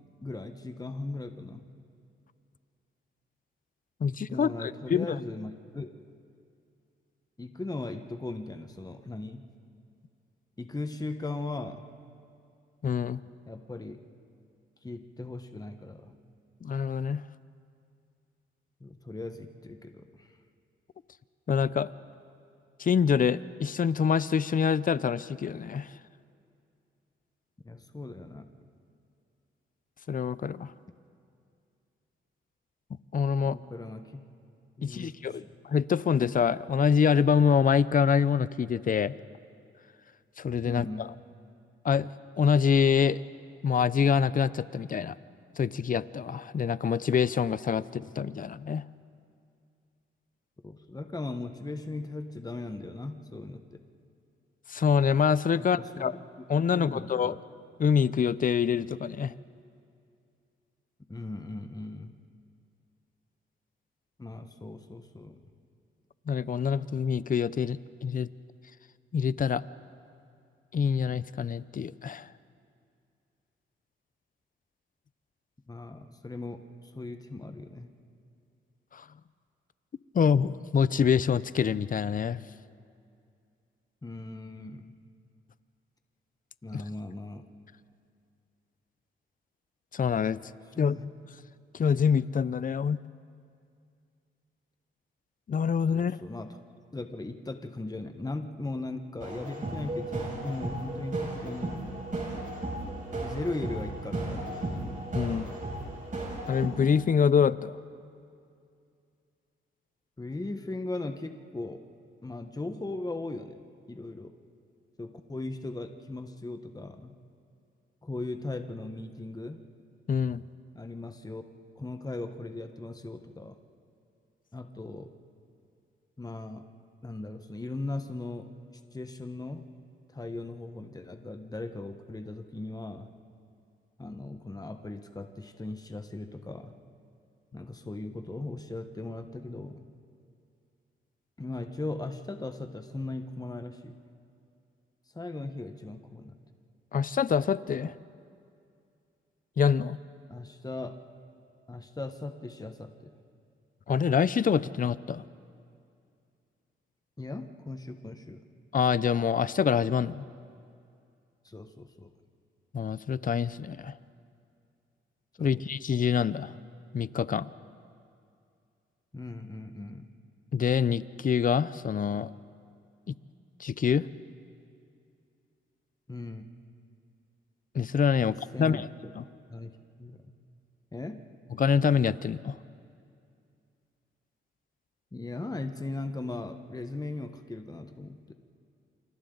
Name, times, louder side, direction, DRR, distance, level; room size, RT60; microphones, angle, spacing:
voice 1, 0.2-1.6 4.0-5.9 7.4-9.4 10.6-11.8 13.5-14.0 14.8-16.1 18.8-20.4 27.6-28.5 33.5-34.2 34.8-35.5 40.6-41.0 50.6-53.8 55.6-56.1 56.7-57.4 61.1-62.1 64.2-65.4 75.7-77.9 84.0-84.9 86.6-87.4 90.7-91.1 95.9-96.6 96.9-101.7 103.2-104.9 110.2-111.8 112.2-113.6 113.9-114.3 115.0-117.1 118.0-119.6 120.7-121.5 121.8-123.6 124.5-125.1 126.2-126.6 127.0-128.5 128.9-129.6 130.1-133.1 134.0-136.7 137.5-139.9 141.4-143.9 145.1-146.3 150.3-151.0 151.7-153.1 157.2-158.4 161.4-162.1 165.4-165.5 169.1-170.1 176.1-176.5 178.2-178.9 179.5-179.7 180.0-180.2 180.9-181.2 185.1-188.3, left 2 dB, 20° left, 7 dB, 1.3 m, -38 dB
voice 2, 4.0-5.2 12.8-13.2 16.6-17.2 21.5-21.9 22.8-25.9 30.1-30.7 33.1-33.6 34.8-39.1 40.4-41.1 41.8-42.1 42.4-43.2 43.6-45.1 45.6-48.9 54.7-56.1 56.5-57.3 57.8-59.3 66.3-68.3 69.1-69.6 70.7-72.3 78.9-79.0 80.1-82.4 86.7-86.8 89.9-90.5 90.8-91.0 91.7-93.0 95.5-96.2 105.1-105.5 106.5-107.8 120.1-120.4 146.9-147.9 149.6-150.0 153.9-155.2 158.7-160.2 162.7-164.0 165.4-166.6 166.9-167.5 170.5-172.3 173.1-173.2 173.6-174.1 177.7-178.9 179.2-179.3 181.6-182.6, left 7 dB, 40° left, 18 dB, 0.6 m, -26 dB
sound 1, 99.2-106.7, right 2 dB, 40° right, 6.2 m, -35 dB
28.5 x 26.5 x 4.0 m, 2.4 s
cardioid pair, 65°, 21 cm